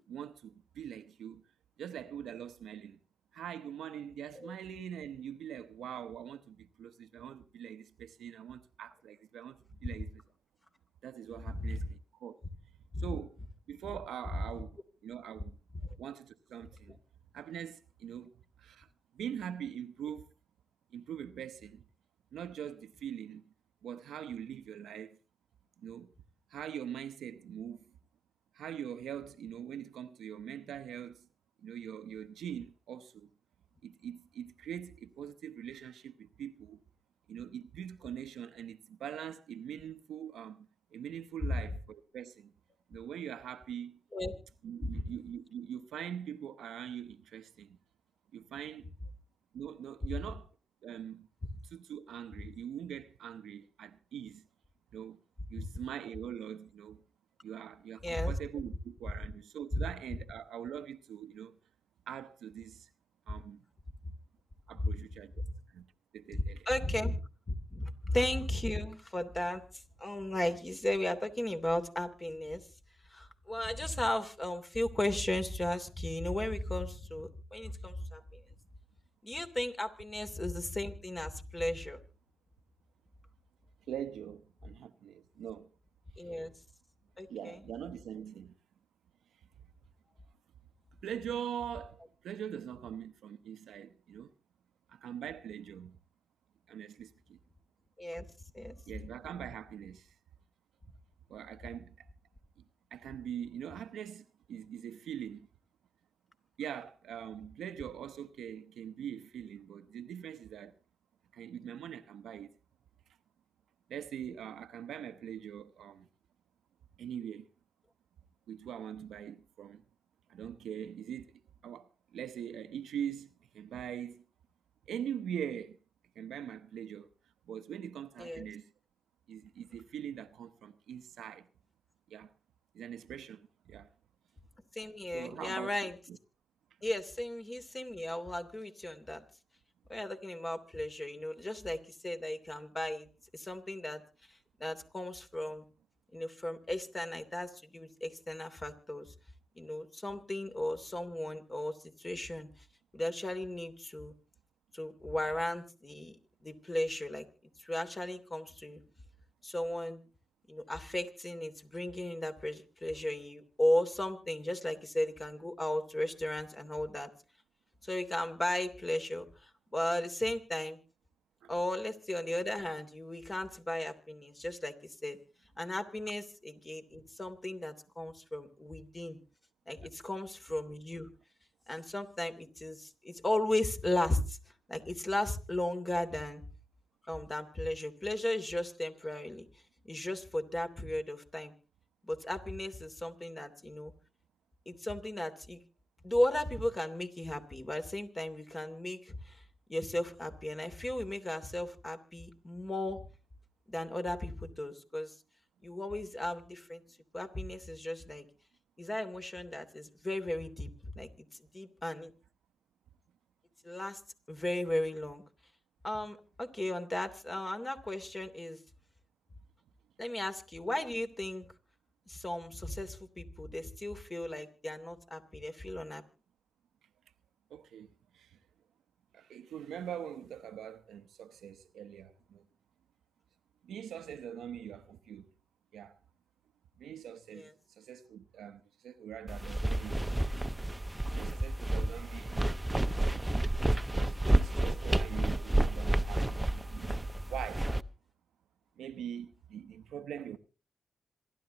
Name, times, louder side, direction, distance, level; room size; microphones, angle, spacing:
voice 1, 0.0-1.4 1.8-3.0 3.3-10.2 11.0-12.4 13.0-13.4 13.7-15.6 16.0-17.0 17.3-18.3 18.6-18.9 19.1-20.3 20.9-21.8 22.3-23.5 23.8-25.2 25.8-26.1 26.5-28.0 28.5-31.3 31.6-33.3 33.8-36.8 37.3-42.5 42.9-44.0 44.6-47.8 48.3-48.9 49.5-50.5 50.8-51.3 51.7-54.5 54.9-55.2 55.5-57.0 57.4-61.6 62.1-62.9 63.3-63.6 64.7-65.3 65.7-65.9 66.1-66.7 83.9-85.7 87.3-88.5 91.0-94.3 94.9-96.0 96.7-97.4 98.9-100.1 101.3-102.1 102.9-105.5 106.6-110.7 111.3-112.5 113.9-116.1 117.0-117.5 118.5-119.8 120.3-121.3 121.6-124.2 124.9-125.8 126.2-127.1 127.5-128.7 129.3-131.5 132.1-132.3 132.7-133.9 135.1-136.2 171.4-171.5 227.5-228.4 229.1-232.4 233.6-235.3 235.7-236.0 236.8-237.5 237.8-240.5 241.1-243.2 243.9-247.7 248.8-250.4, right 9 dB, 85° right, 0.8 m, -43 dB
voice 2, 11.5-11.9 12.9-13.1 15.8-15.9 41.5-41.6 44.1-44.4 44.8-44.9 55.6-55.7 58.0-58.3 59.7-59.9 64.8-64.9 65.4-65.5 66.3-67.2 67.7-72.6 73.1-78.4 79.2-82.0 86.2-86.5 87.2-87.6 98.0-98.2 98.5-98.8 128.2-128.5 134.7-136.0 136.8-139.2 139.9-143.1 143.3-144.0 144.3-145.6 146.1-149.1 149.5-152.5 152.9-154.1 154.7-157.3 157.6-158.8 159.4-160.0 160.5-167.1 167.8-170.8 171.5-175.2 175.6-179.2 179.7-181.1 181.7-184.4 184.7-186.4 187.0-189.5 189.8-191.5 192.0-193.9 194.7-195.6 196.0-199.4 199.7-203.0 203.7-205.1 205.6-206.8 207.1-208.2 208.8-210.7 211.0-212.1 213.6-214.0 214.3-215.2 215.8-218.6 220.0-221.5 222.1-226.0 237.3-237.5, left 1 dB, 30° left, 2.9 m, -35 dB
sound 1, 239.3-247.8, right 1 dB, 15° right, 0.8 m, -30 dB
27.0 x 11.5 x 2.9 m
supercardioid pair, 50°, 0 cm